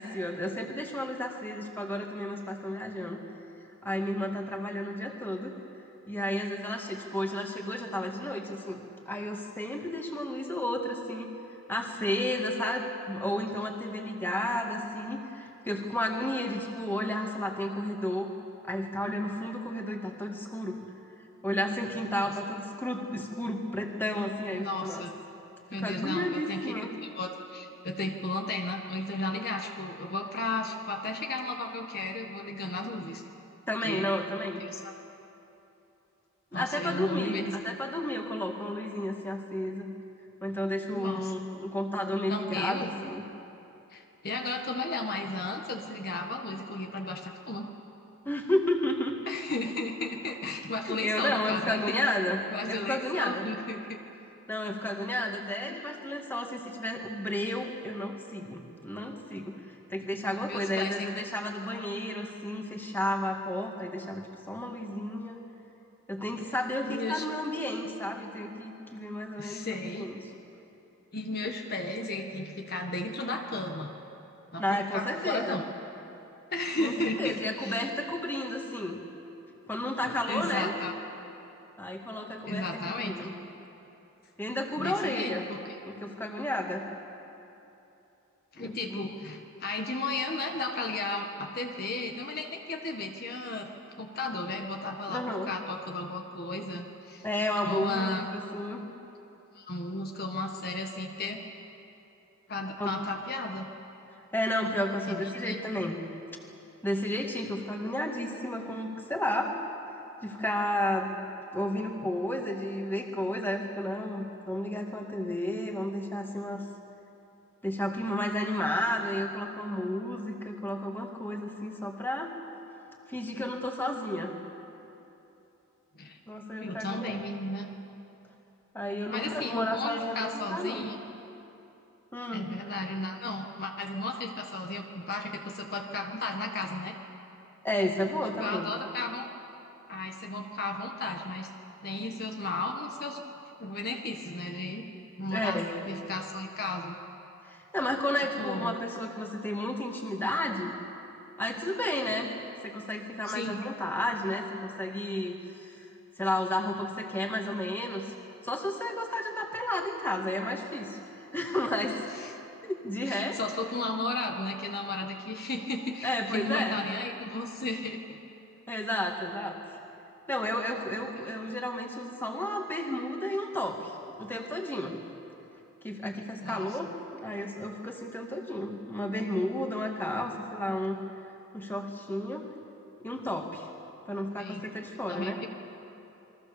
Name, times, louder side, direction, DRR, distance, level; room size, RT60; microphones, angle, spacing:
voice 1, 0.0-3.2 3.8-5.5 6.1-11.3 11.7-18.3 18.6-20.8 21.4-25.0 25.7-26.9 33.7-34.6 36.5-39.9 40.4-43.2 48.3-49.1 50.9-53.5 54.5-59.6 59.9-65.4 66.1-70.2 74.6-75.6 76.8-79.0 79.7-80.7 81.8-83.3 84.4-85.5 85.9-86.8 88.6-89.1 95.1-95.5 97.2-98.8 102.8-102.9 104.3-106.0 106.8-109.5 110.2-111.1 111.5-116.6 117.6-122.3 123.1-124.4 126.3-127.2 128.7-130.8 132.1-132.4 137.6-138.7 145.3-145.8 147.4-150.7 151.4-152.3 152.6-155.9 156.2-158.1 158.4-162.1 162.6-163.4 166.0-166.8 168.7-169.6 170.3-175.0 175.8-181.0 181.5-182.5 183.0-183.7 184.1-185.4, left 1 dB, 10° left, 2 dB, 2.0 m, -32 dB
voice 2, 24.5-25.1 25.7-26.7 27.0-33.2 33.8-34.1 34.6-34.9 36.5-37.5 40.9-41.3 42.3-42.9 43.9-47.7 49.3-51.9 52.5-54.0 55.7-55.8 60.4-61.1 66.9-67.2 69.4-70.1 71.1-73.9 74.5-75.6 76.5-77.8 80.0-80.9 82.4-83.3 84.8-85.6 88.5-93.7 94.0-97.2 97.6-98.3 99.5-101.4 102.5-103.7 105.1-105.6 125.9-126.2 126.6-127.7 129.1-131.0 132.3-136.9 138.4-139.3 139.9-141.5 141.8-143.2 143.6-144.8 145.2-145.6 145.8-147.0 148.2-148.7 153.2-153.6 162.2-162.3 163.0-168.2 176.4-176.7 184.4-184.6 185.1-185.5, left 2 dB, 45° left, 3 dB, 1.5 m, -34 dB
28.5 x 22.5 x 7.0 m, 2.9 s
head